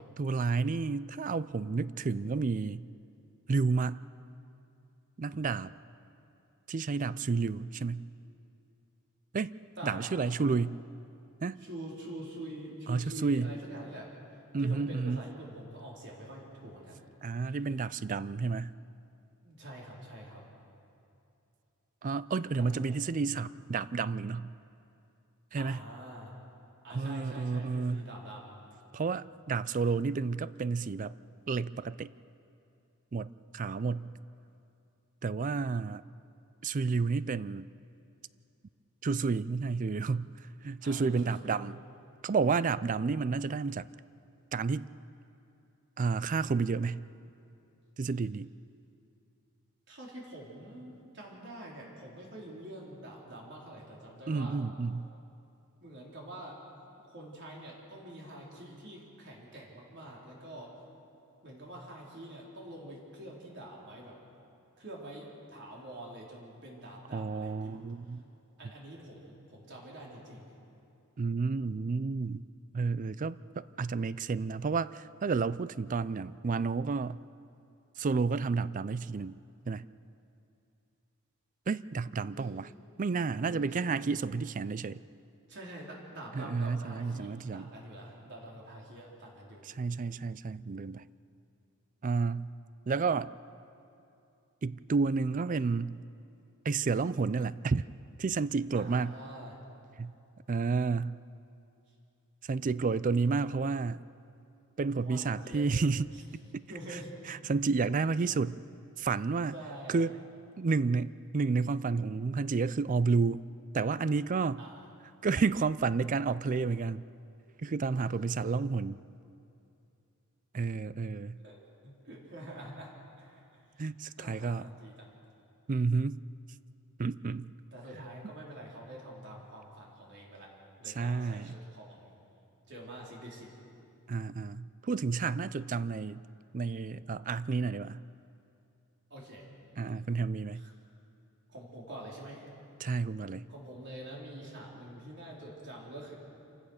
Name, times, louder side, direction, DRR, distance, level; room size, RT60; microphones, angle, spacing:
voice 1, 0.2-2.8 3.5-4.0 5.2-5.7 6.7-8.1 9.3-9.5 9.8-10.8 11.4-11.6 12.9-13.5 14.5-15.2 17.2-18.7 22.0-24.5 25.5-25.8 26.9-28.0 28.9-31.1 31.5-32.1 33.1-34.1 35.2-36.0 36.6-37.7 39.0-40.3 40.6-41.8 42.2-43.9 44.5-44.9 46.0-47.0 48.0-48.5 54.3-55.1 67.1-68.2 71.2-72.4 72.7-77.2 78.0-79.4 79.7-79.8 81.7-82.7 83.0-85.0 86.3-87.7 89.6-91.1 92.0-92.5 92.9-93.3 94.6-96.0 96.6-97.8 98.2-99.2 100.0-100.1 100.5-101.2 102.4-104.0 104.8-106.1 106.5-106.6 106.9-107.0 107.3-108.6 109.0-109.6 109.9-110.2 110.6-113.5 113.7-114.7 115.2-117.0 117.6-119.0 120.5-121.4 123.8-124.6 125.7-126.2 127.0-127.5 130.9-131.6 134.1-136.2 136.5-138.0 139.8-140.6 142.8-143.5, right 4 dB, 35° right, 17 dB, 0.4 m, -31 dB
voice 2, 11.6-14.1 14.6-17.0 19.4-20.4 22.5-23.0 25.6-26.3 26.8-28.6 40.8-41.6 49.9-54.6 55.8-56.6 57.1-60.7 61.4-64.2 64.8-67.8 68.6-70.5 82.3-82.6 83.4-84.3 85.5-89.6 98.7-99.6 105.0-105.8 106.1-106.2 106.7-107.1 109.5-110.1 114.6-114.9 121.4-123.4 124.2-125.1 127.7-130.5 130.8-132.1 132.7-133.5 139.1-139.4 140.5-140.7 141.5-142.5 143.5-146.1, right 1 dB, 55° right, -3 dB, 4.3 m, -46 dB
27.5 x 15.5 x 6.5 m, 2.6 s
head